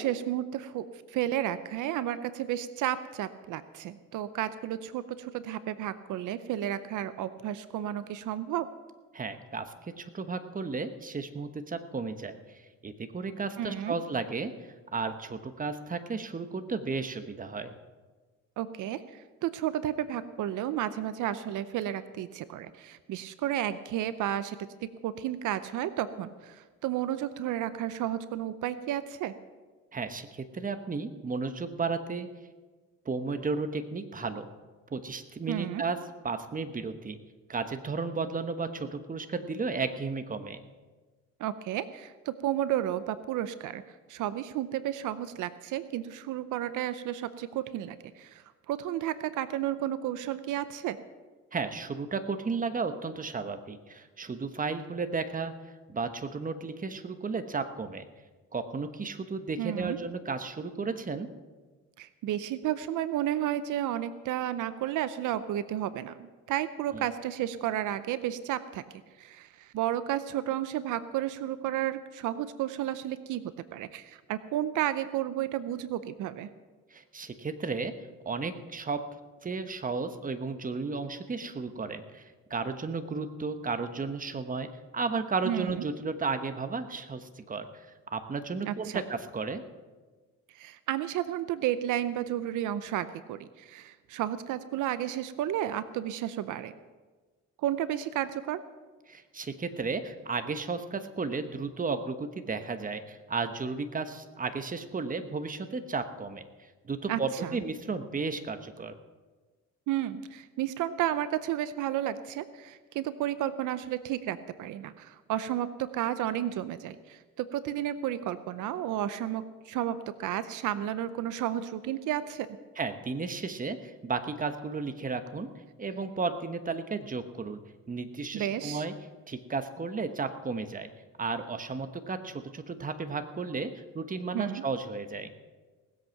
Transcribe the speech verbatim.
শেষ মুহূর্তে ফু ফেলে রাখায় আমার কাছে বেশ চাপ, চাপ লাগছে। তো কাজগুলো ছোট, ছোট ধাপে ভাগ করলে ফেলে রাখার অভ্যাস কমানো কি সম্ভব? হ্যাঁ, কাজকে ছোট ভাগ করলে শেষ মুহূর্তে চাপ কমে যায়। এতে করে কাজটা হুম, সহজ লাগে আর ছোট কাজ থাকলে শুরু করতে বেশ সুবিধা হয়। ওকে। তো ছোট ধাপে ভাগ করলেও মাঝে, মাঝে আসলে ফেলে রাখতে ইচ্ছে করে। বিশেষ করে একঘেয়ে বা সেটা যদি কঠিন কাজ হয় তখন। তো মনোযোগ ধরে রাখার সহজ কোনো উপায় কি আছে? হ্যাঁ, সেক্ষেত্রে আপনি মনোযোগ বাড়াতে পোমোডোরো টেকনিক ভালো। পঁচিশ মিনিট হুম, কাজ, পাঁচ মিনিট বিরতি। কাজের ধরন বদলানো বা ছোট পুরস্কার দিলেও একঘেয়েমি কমে। ওকে। তো পোমোডোরো বা পুরস্কার সবই শুনতে বেশ সহজ লাগছে, কিন্তু শুরু করাটাই আসলে সবচেয়ে কঠিন লাগে। প্রথম ধাক্কা কাটানোর কোনো কৌশল কি আছে? হ্যাঁ, শুরুটা কঠিন লাগা অত্যন্ত স্বাভাবিক। শুধু ফাইল খুলে দেখা বা ছোট নোট লিখে শুরু করলে চাপ কমে। কখনো কি শুধু দেখে হুম, নেওয়ার জন্য কাজ শুরু করেছেন? বেশিরভাগ সময় মনে হয় যে অনেকটা না করলে আসলে অগ্রগতি হবে না। তাই পুরো হুম। কাজটা শেষ করার আগে বেশ চাপ থাকে। বড় কাজ ছোট অংশে ভাগ করে শুরু করার সহজ কৌশল আসলে কি হতে পারে? আর কোনটা আগে করব এটা বুঝবো কিভাবে? সেক্ষেত্রে অনেক সবচেয়ে সহজ এবং জরুরি অংশ দিয়ে শুরু করেন। কারোর জন্য গুরুত্ব, কারোর জন্য সময়, আবার কারোর জন্য হুম, জটিলতা আগে ভাবা স্বস্তিকর। আপনার জন্য আচ্ছা। কোনটা কাজ করে? আমি সাধারণত ডেডলাইন বা জরুরি অংশ আগে করি। সহজ কাজগুলো আগে শেষ করলে আত্মবিশ্বাসও বাড়ে। কোনটা বেশি কার্যকর? সেক্ষেত্রে আগে সহজ কাজ করলে দ্রুত অগ্রগতি দেখা যায়, আর জরুরি কাজ আগে শেষ করলে ভবিষ্যতে চাপ কমে। দুটো আচ্ছা। পদ্ধতির মিশ্রণ বেশ কার্যকর। হুম, মিশ্রণটা আমার কাছেও বেশ ভালো লাগছে। কিন্তু পরিকল্পনা আসলে ঠিক রাখতে পারি না। অসমাপ্ত কাজ অনেক জমে যায়। তো প্রতিদিনের পরিকল্পনা ও অসম সমাপ্ত কাজ সামলানোর কোনো সহজ রুটিন কি আছে? হ্যাঁ, দিনের শেষে বাকি কাজগুলো লিখে রাখুন এবং পরদিনের তালিকায় যোগ করুন। নির্দিষ্ট বেশ। সময় ঠিক কাজ করলে চাপ কমে যায়। আর অসমাপ্ত কাজ ছোট, ছোট ধাপে ভাগ করলে রুটিন মানা হুম, সহজ হয়ে যায়।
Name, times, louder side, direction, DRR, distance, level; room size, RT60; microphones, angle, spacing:
voice 1, 0.0-8.7 13.6-13.9 18.6-24.7 25.0-29.3 35.5-35.8 41.4-43.8 44.1-51.0 59.6-60.0 62.0-68.8 69.2-76.5 85.4-85.8 88.7-89.0 90.5-96.7 97.6-98.6 107.1-107.6 109.9-122.5 128.3-128.8 134.3-134.6, right 12 dB, 85° right, 14 dB, 0.6 m, -32 dB
voice 2, 9.1-12.4 12.8-14.5 14.9-17.7 29.9-32.3 33.0-34.5 34.9-36.0 36.2-37.2 37.5-40.6 51.5-55.5 55.9-58.1 58.5-61.3 66.9-67.0 76.9-77.9 78.2-79.0 79.4-89.6 99.1-106.4 106.8-108.9 122.8-125.5 125.8-127.6 127.9-128.9 129.3-130.9 131.2-135.3, right 4 dB, 25° right, 9 dB, 1.1 m, -34 dB
19.0 x 8.1 x 5.9 m, 1.3 s
cardioid pair, 90°, 30 cm